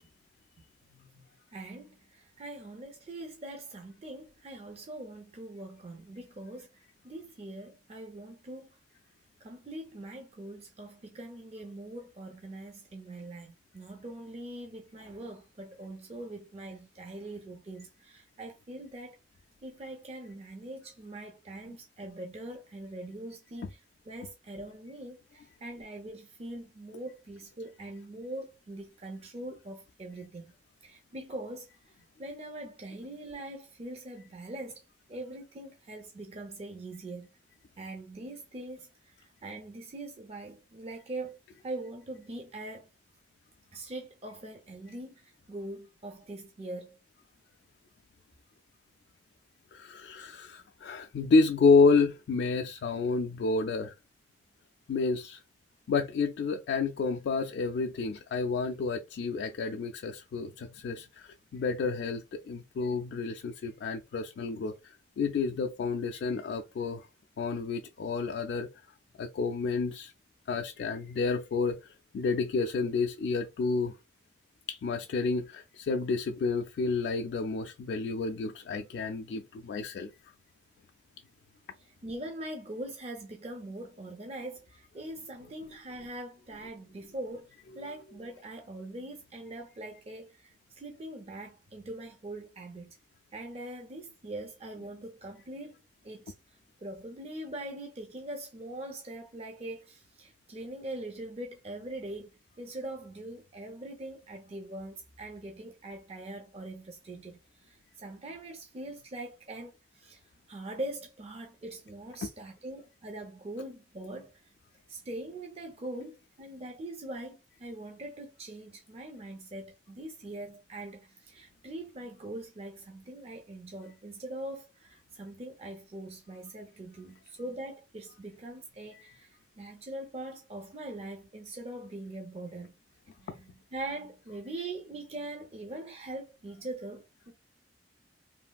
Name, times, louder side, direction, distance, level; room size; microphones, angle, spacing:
voice 1, 0.8-8.7 9.4-19.2 19.6-30.5 30.8-31.9 32.2-37.3 37.8-42.9 43.7-47.0 81.8-92.9 93.3-95.8 96.0-102.3 102.6-110.2 110.5-114.4 114.9-132.7 133.2-137.3, right 1 dB, 35° right, 0.5 m, -42 dB
voice 2, 49.7-53.9 54.9-55.4 55.9-67.1 67.4-68.7 69.2-70.1 70.5-71.8 72.1-73.9 74.7-80.1, left 4 dB, 65° left, 0.3 m, -29 dB
3.1 x 2.5 x 2.2 m
head